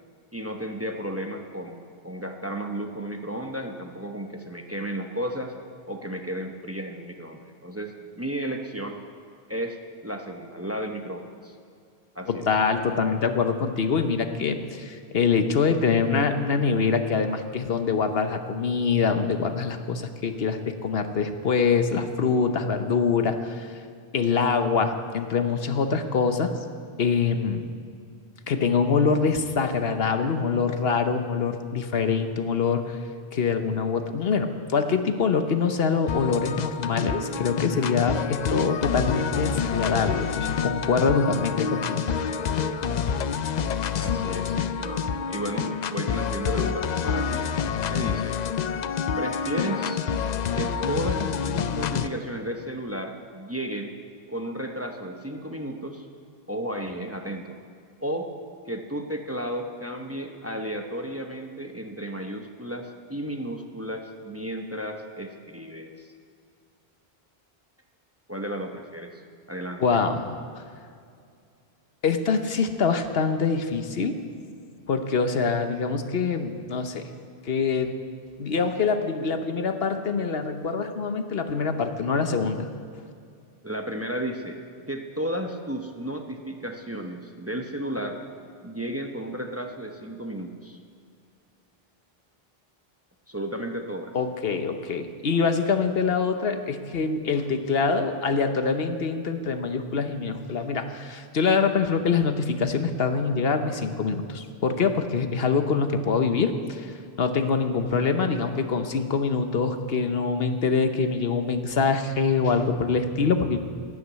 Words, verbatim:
y no tendría problemas con, con gastar más luz con mi microondas y tampoco con que se me quemen las cosas o que me queden frías en el microondas. Entonces, mi elección es la segunda, la del microondas. Así Total, es. totalmente de acuerdo contigo. Y mira que el hecho de tener una, una nevera que además que es donde guardas la comida, donde guardas las cosas que quieras de comerte después, las frutas, verduras, el agua, entre muchas otras cosas, eh, que tenga un olor desagradable, un olor raro, un olor diferente, un olor que de alguna u otra, bueno, cualquier tipo de olor que no sea los olores normales, creo que sería esto totalmente desagradable. Concuerdo totalmente contigo. Y bueno, voy con la siguiente pregunta. ¿Qué dice? ¿Prefieres que todas las notificaciones del celular lleguen con un retraso de cinco minutos, o ahí, eh, atento, o que tu teclado cambie aleatoriamente entre mayúsculas y minúsculas mientras escribes? ¿Cuál de las dos prefieres? Adelante. Wow. Esta sí está bastante difícil, porque, o sea, digamos que, no sé, que, digamos que la, prim- la primera parte, ¿me la recuerdas nuevamente? La primera parte, no la segunda. La primera dice que todas tus notificaciones del celular lleguen con un retraso de cinco minutos. Absolutamente todas. Ok, ok. Y básicamente la otra es que el teclado aleatoriamente entra entre mayúsculas y minúsculas. Mira, yo la verdad prefiero que las notificaciones tarden en llegarme cinco minutos. ¿Por qué? Porque es algo con lo que puedo vivir. No tengo ningún problema, digamos que con cinco minutos que no me enteré de que me llegó un mensaje o algo por el estilo, porque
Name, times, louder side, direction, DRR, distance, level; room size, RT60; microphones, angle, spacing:
voice 1, 0.3-5.5 5.9-9.0 9.5-9.8 10.0-11.5 12.1-12.5 44.0-47.5 47.9-48.4 49.2-50.0 50.5-54.0 54.3-56.1 56.5-57.6 58.0-58.3 58.7-66.1 68.3-69.2 69.5-70.0 83.6-84.6 84.9-88.2 88.6-90.8 93.3-94.1, right 1 dB, 15° right, 4 dB, 0.9 m, -33 dB
voice 2, 12.3-23.7 24.1-26.5 27.0-27.6 28.5-33.0 33.3-42.0 69.8-70.6 72.0-74.2 74.9-77.1 77.4-78.0 78.4-82.7 94.1-113.6, left 5 dB, 70° left, 8 dB, 1.1 m, -24 dB
sound 1, 36.1-52.1, left 6 dB, 50° left, 0.6 m, -28 dB
12.0 x 11.5 x 8.2 m, 2.3 s
omnidirectional pair, 1.0 m